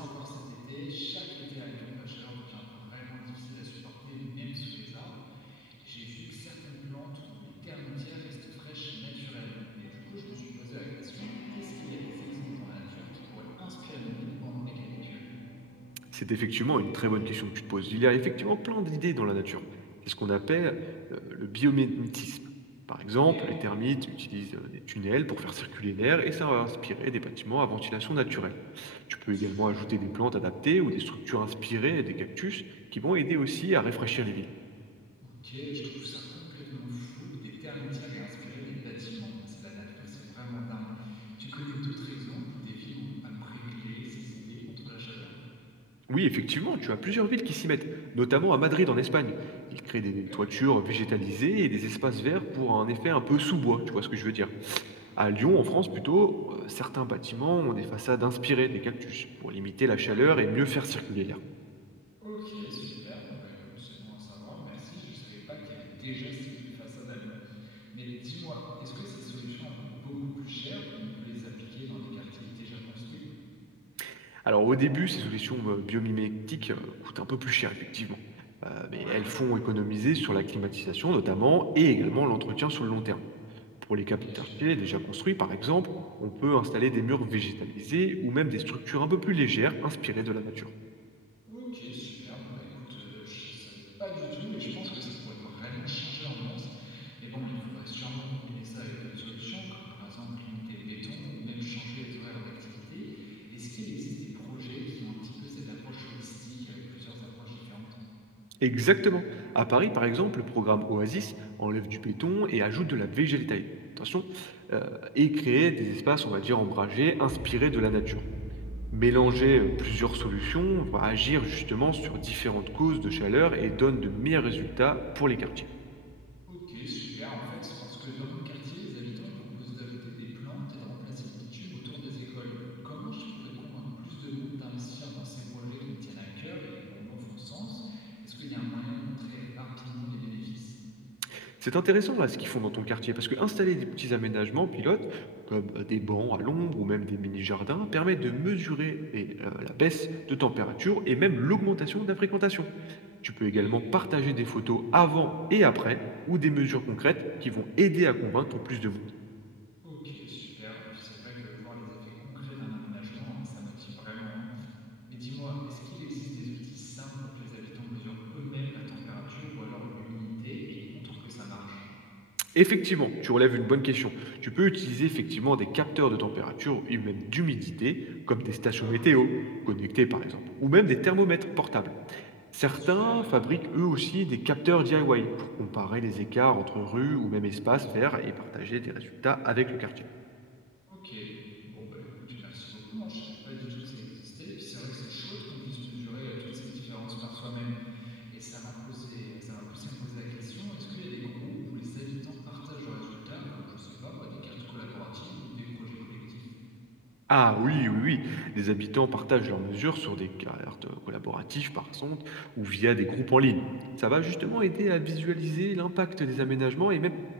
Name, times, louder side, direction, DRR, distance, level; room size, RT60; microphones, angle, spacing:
voice 1, 0.0-15.3 23.2-23.5 29.3-29.8 35.2-45.3 50.3-50.5 59.9-60.2 62.2-73.2 78.9-79.2 84.1-84.8 91.5-107.9 119.1-119.3 126.5-140.8 153.5-153.7 159.8-164.7 165.1-171.8 178.8-178.9 182.7-183.2 190.9-191.3 191.7-206.5 214.4-214.5, equal, 20° left, -4 dB, 7.3 m, -41 dB
sound 1, 9.8-18.5, equal, 55° left, 2.1 m, -48 dB
voice 2, 16.1-19.6 20.1-20.7 21.1-22.4 22.9-32.6 32.9-34.4 46.1-47.8 48.1-49.3 49.7-54.8 55.2-61.4 74.0-78.2 78.6-83.2 83.9-85.9 86.2-90.7 108.6-111.3 111.6-113.7 114.0-118.2 118.9-125.5 141.3-153.0 153.2-156.0 156.3-159.0 172.5-179.3 179.7-189.9 207.3-213.6 214.0-217.1, right 3 dB, 85° right, 10 dB, 1.0 m, -27 dB
sound 2, 117.3-126.8, right 1 dB, 60° right, 2.0 m, -40 dB
29.5 x 18.5 x 9.3 m, 2.2 s
head